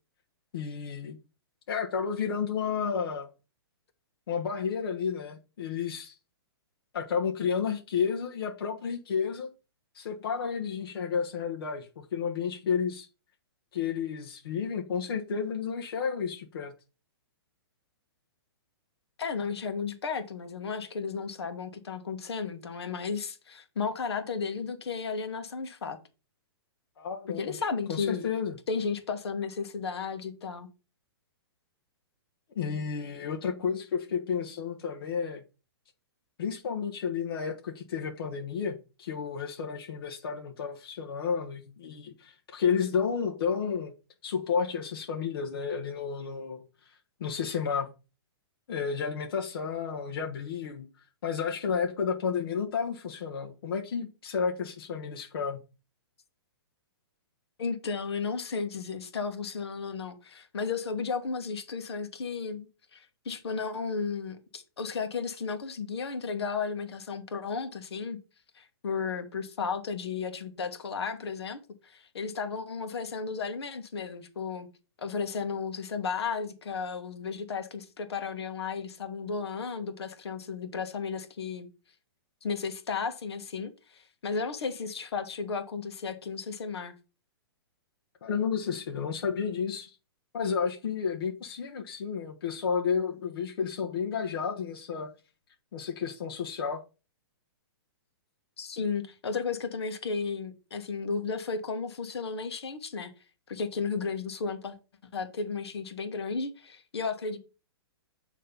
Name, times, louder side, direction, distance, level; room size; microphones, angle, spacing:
voice 1, 0.5-1.2 1.7-3.3 4.3-6.1 6.9-9.5 9.9-13.1 13.7-16.7 27.0-27.6 27.9-28.5 32.5-35.4 36.4-43.9 44.2-46.6 47.2-47.9 48.7-50.9 51.2-55.6 88.2-89.9 90.3-95.1 95.7-96.8, left 6 dB, 65° left, 1.2 m, -31 dB
voice 2, 19.2-26.0 27.4-28.2 28.7-30.7 57.6-68.2 68.5-74.7 75.0-81.7 82.4-86.9 98.6-103.1 103.5-104.8 105.1-107.4, left 5 dB, 80° left, 1.4 m, -34 dB
8.8 x 3.3 x 5.3 m
hypercardioid pair, 155°, 13 cm